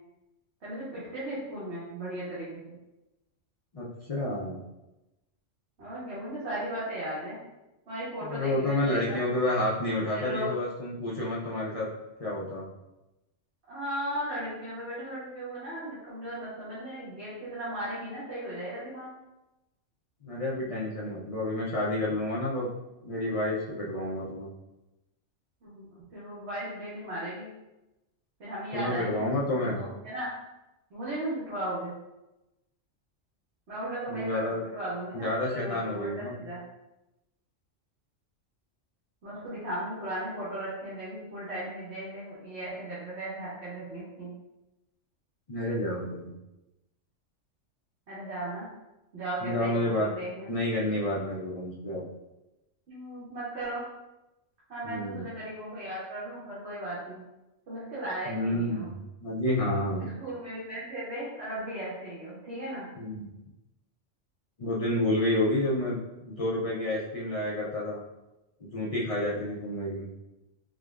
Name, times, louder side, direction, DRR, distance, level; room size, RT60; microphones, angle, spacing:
voice 1, 0.6-2.8 5.8-7.4 7.9-9.7 10.1-10.5 13.6-19.1 25.6-27.5 28.4-30.3 30.9-31.9 33.7-34.4 34.7-36.6 39.2-44.3 48.1-48.7 49.1-50.5 52.9-53.8 54.7-57.2 57.7-58.9 60.0-62.9, right 1 dB, 60° right, -11 dB, 1.4 m, -36 dB
voice 2, 3.7-4.6 8.3-11.9 12.2-12.6 20.2-22.7 23.0-24.5 28.7-29.9 34.1-34.6 35.1-36.4 45.5-46.3 49.4-50.1 50.5-52.0 54.8-55.3 58.3-58.9 59.2-60.1 63.0-63.3 64.6-68.0 68.6-70.1, left 1 dB, 50° left, -6 dB, 0.4 m, -29 dB
4.7 x 2.2 x 2.3 m, 0.97 s
omnidirectional pair, 1.3 m